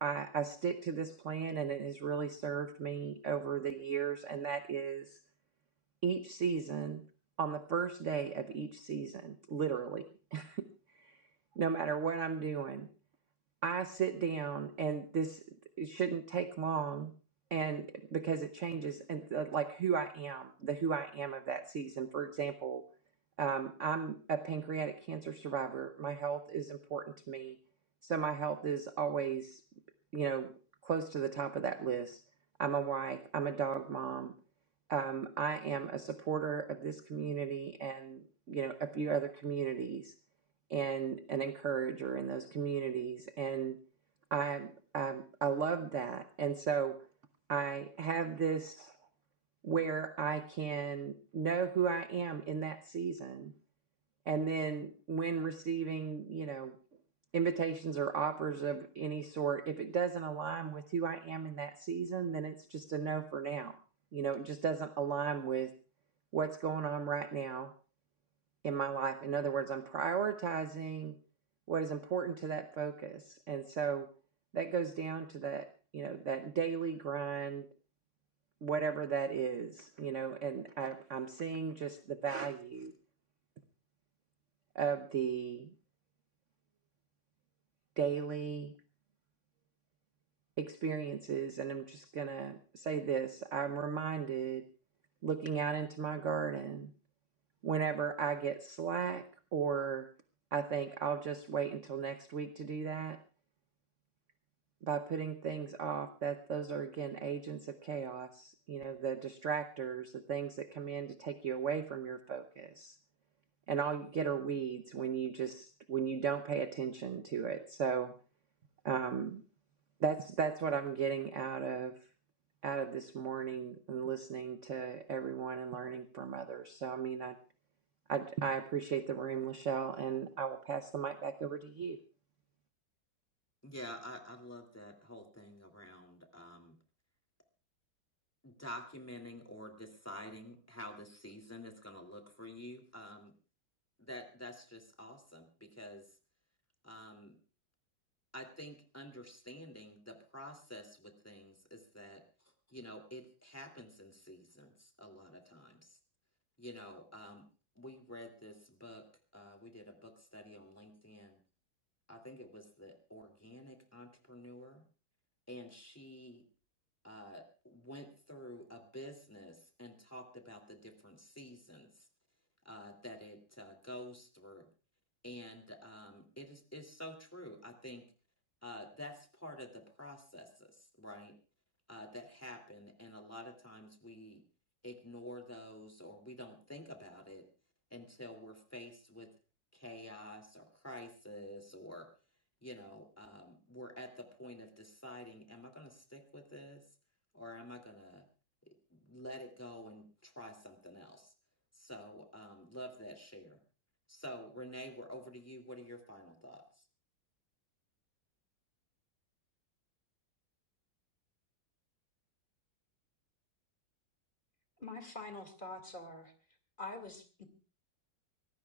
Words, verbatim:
I, I stick to this plan, and it has really served me over the years. And that is each season, on the first day of each season, literally, no matter what I'm doing, I sit down, and this it shouldn't take long, and because it changes, and uh, like who I am, the who I am of that season. For example, um, I'm a pancreatic cancer survivor. My health is important to me, so my health is always, you know, close to the top of that list. I'm a wife. I'm a dog mom. Um, I am a supporter of this community and, you know, a few other communities, and an encourager in those communities. And I, I, I love that. And so I have this where I can know who I am in that season. And then when receiving, you know, invitations or offers of any sort, if it doesn't align with who I am in that season, then it's just a no for now. You know, it just doesn't align with what's going on right now in my life. In other words, I'm prioritizing what is important to that focus. And so that goes down to that, you know, that daily grind, whatever that is, you know, and I, I'm seeing just the value of the daily experiences. And I'm just going to say this. I'm reminded, looking out into my garden, whenever I get slack or I think I'll just wait until next week to do that, by putting things off, that those are, again, agents of chaos, you know, the distractors, the things that come in to take you away from your focus. And all you get are weeds when you just, when you don't pay attention to it. So um, that's, that's what I'm getting out of, out of this morning, and listening to everyone and learning from others. So, I mean, I, I, I appreciate the room, Lachelle, and I will pass the mic back over to you. Yeah, I, I love that whole thing around um, documenting or deciding how the season is going to look for you. Um, that that's just awesome, because um, I think understanding the process with things is that, you know, it happens in seasons a lot of times. You know, um, we read this book, uh, we did a book study on LinkedIn. I think it was The Organic Entrepreneur, and she uh, went through a business and talked about the different seasons uh, that it uh, goes through. And um, it is it's so true. I think uh, that's part of the processes, right, uh, that happen. And a lot of times we ignore those, or we don't think about it until we're faced with chaos or crisis, or, you know, um, we're at the point of deciding, am I going to stick with this, or am I going to let it go and try something else? So um, love that share. So Renee, we're over to you. What are your final thoughts? My final thoughts are, I was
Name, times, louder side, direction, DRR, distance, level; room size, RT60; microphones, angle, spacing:
voice 1, 0.0-5.2 6.0-7.0 7.4-10.7 11.0-11.2 11.6-12.9 13.6-15.4 15.8-17.1 17.5-22.8 23.4-27.6 28.0-29.6 30.1-30.5 30.8-32.2 32.6-34.3 34.9-40.1 40.7-43.8 44.3-47.1 47.5-49.0 49.6-53.5 54.3-56.8 57.3-63.8 64.1-65.7 66.3-67.7 68.6-71.2 71.7-74.1 74.5-77.7 78.6-82.9 84.7-85.7 88.0-88.7 90.6-94.6 95.2-96.9 97.6-100.1 100.5-103.2 104.8-113.0 113.7-118.1 118.8-119.4 120.0-122.0 122.6-127.4 128.1-132.0, right 6 dB, 50° right, 9 dB, 0.9 m, -35 dB
voice 2, 133.6-136.8 138.4-143.3 144.0-146.0 146.8-147.4 148.3-152.2 152.7-156.0 156.6-157.5 157.8-159.0 159.3-161.4 162.1-164.8 165.5-166.4 167.0-172.0 172.6-174.7 175.2-178.0 178.6-181.3 181.9-184.4 184.8-187.4 187.9-189.3 189.7-192.1 192.6-196.8 197.3-198.2 198.9-201.3 201.7-203.6 204.1-206.6, equal, 5° left, 5 dB, 2.5 m, -49 dB
voice 3, 214.8-216.3 216.8-217.4, left 2 dB, 25° left, 6 dB, 2.5 m, -45 dB
25.0 x 18.5 x 2.4 m, 0.35 s
omnidirectional pair, 2.1 m